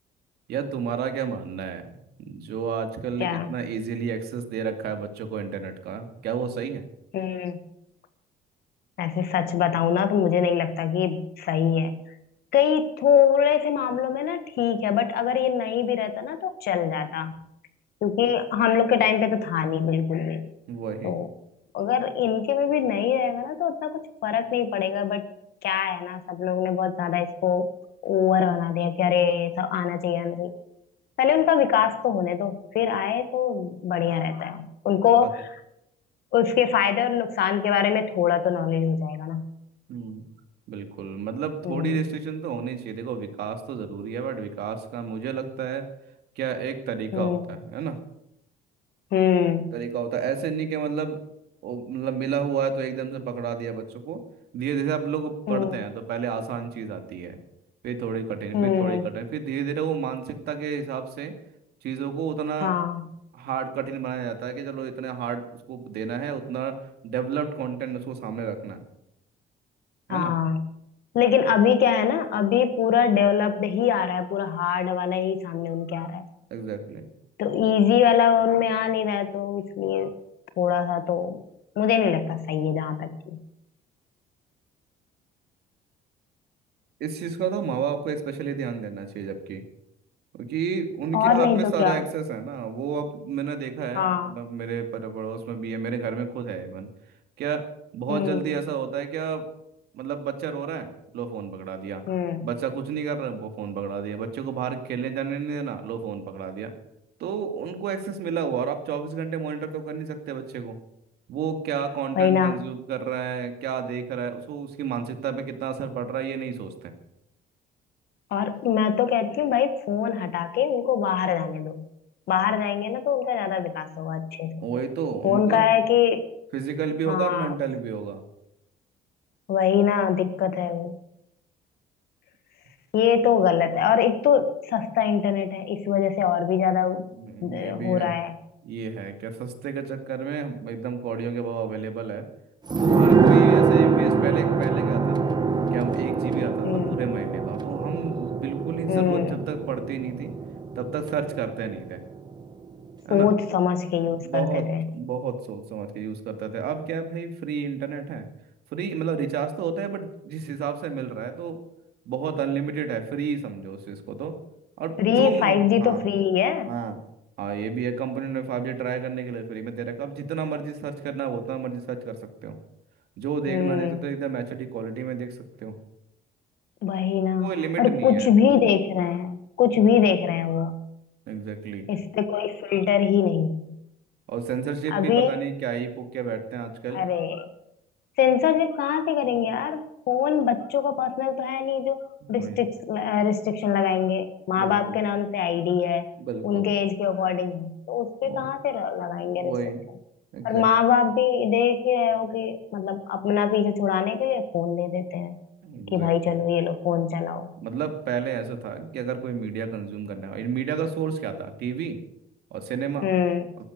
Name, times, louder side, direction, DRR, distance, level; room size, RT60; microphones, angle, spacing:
voice 1, 0.5-6.8 20.7-21.2 35.2-35.3 39.9-40.2 40.7-45.8 46.4-48.0 49.7-51.2 51.6-54.2 54.5-57.4 57.8-61.3 61.8-62.7 63.3-66.7 67.0-68.8 70.1-70.3 76.5-77.1 87.0-89.6 90.3-96.9 97.4-97.6 97.9-99.4 99.9-102.0 102.4-106.7 107.2-110.8 111.3-116.9 124.6-125.7 126.5-128.2 137.2-138.1 138.6-142.3 142.8-145.2 145.7-150.3 150.8-152.0 153.0-153.3 154.2-154.7 154.9-158.3 158.7-161.6 162.1-164.4 164.8-166.0 166.7-167.0 167.4-172.6 173.2-175.8 177.4-178.3 181.3-181.8 184.3-187.0 192.2-192.6 194.6-195.0 196.2-196.7 198.2-198.5 199.3-199.8 200.3-200.6 205.6-206.4 207.6-212.0 212.5-213.1, right 7 dB, 75° right, 7 dB, 2.3 m, -30 dB
voice 2, 7.1-7.6 9.0-12.0 12.5-17.3 18.0-20.5 21.0-21.3 21.7-25.3 25.6-27.7 28.0-30.5 31.2-35.5 36.3-39.5 41.6-42.0 47.1-47.4 49.1-49.7 55.5-55.8 58.5-59.1 62.6-63.1 70.1-70.7 71.1-76.2 77.4-80.1 80.6-81.4 81.7-83.4 91.1-92.0 93.9-94.3 98.1-98.4 102.1-102.5 112.2-112.6 118.3-121.9 122.3-124.7 125.2-126.2 127.1-127.5 129.5-131.0 132.9-137.1 137.4-138.4 146.6-147.0 148.9-149.4 153.1-154.9 165.0-166.7 173.5-174.1 176.8-180.8 181.9-183.8 184.9-185.4 186.9-187.5 188.2-192.0 192.3-196.0 196.4-199.6 200.4-205.4 205.9-207.5 213.0-213.4, left 8 dB, 70° left, 11 dB, 1.7 m, -23 dB
sound 1, 142.7-152.0 152.3-152.4, right 5 dB, 25° right, 1.3 m, -23 dB
15.0 x 12.5 x 6.7 m, 0.81 s
cardioid pair, 110°, 17 cm